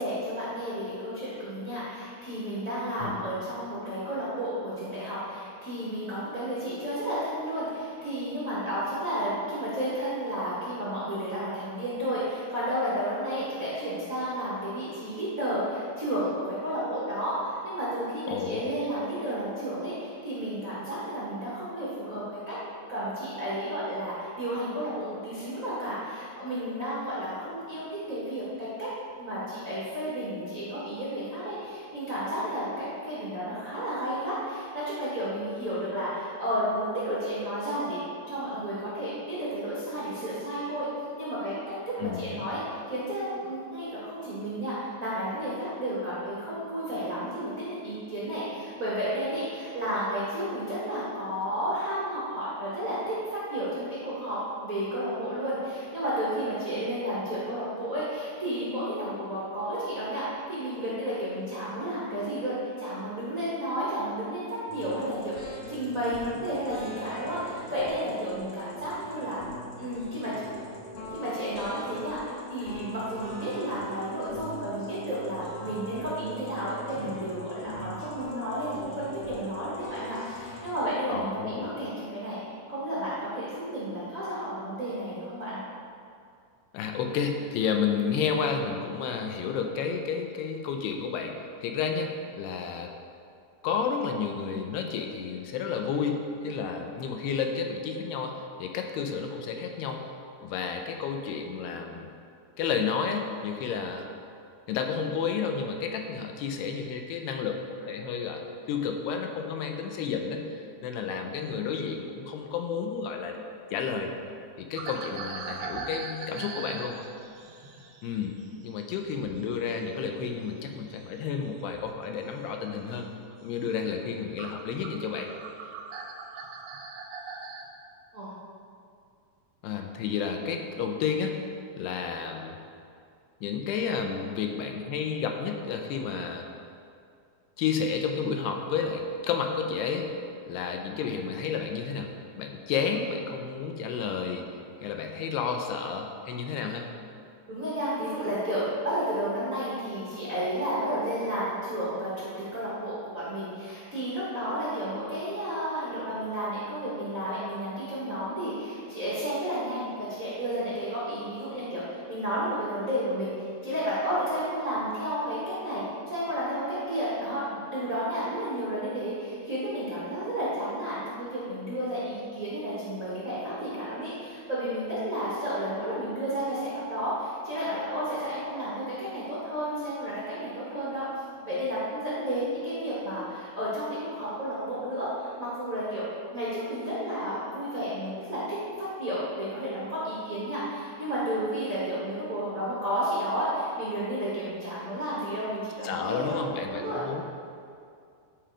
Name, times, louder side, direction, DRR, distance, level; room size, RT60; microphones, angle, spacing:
voice 1, 0.0-22.6 22.9-28.9 29.2-38.0 38.3-40.9 41.2-41.5 41.8-69.4 69.8-70.3 71.1-85.6 128.1-128.3 147.5-181.0 181.4-186.0 186.3-196.4 196.7-197.0, equal, 45° right, -10 dB, 1.0 m, -32 dB
voice 2, 18.3-18.6 42.0-42.5 81.1-81.7 86.7-91.4 91.6-92.9 93.6-100.1 100.4-102.1 102.6-104.1 104.7-107.6 107.8-108.4 108.7-110.5 110.8-113.4 113.7-114.1 114.6-117.0 118.0-118.4 118.6-123.1 123.4-125.3 129.6-131.4 131.8-132.6 133.4-136.5 137.6-140.1 140.5-142.1 142.4-144.4 144.8-146.9 195.8-197.2, left 6 dB, 90° left, 4 dB, 2.8 m, -31 dB
sound 1, 64.7-80.8, equal, 65° left, 1.8 m, -42 dB
sound 2, 114.8-119.6 119.8-122.0 122.5-122.8 123.3-123.5 124.1-124.2 124.4-127.7, right 4 dB, 75° right, 2.2 m, -40 dB
11.5 x 5.2 x 4.9 m, 2.4 s
omnidirectional pair, 4.6 m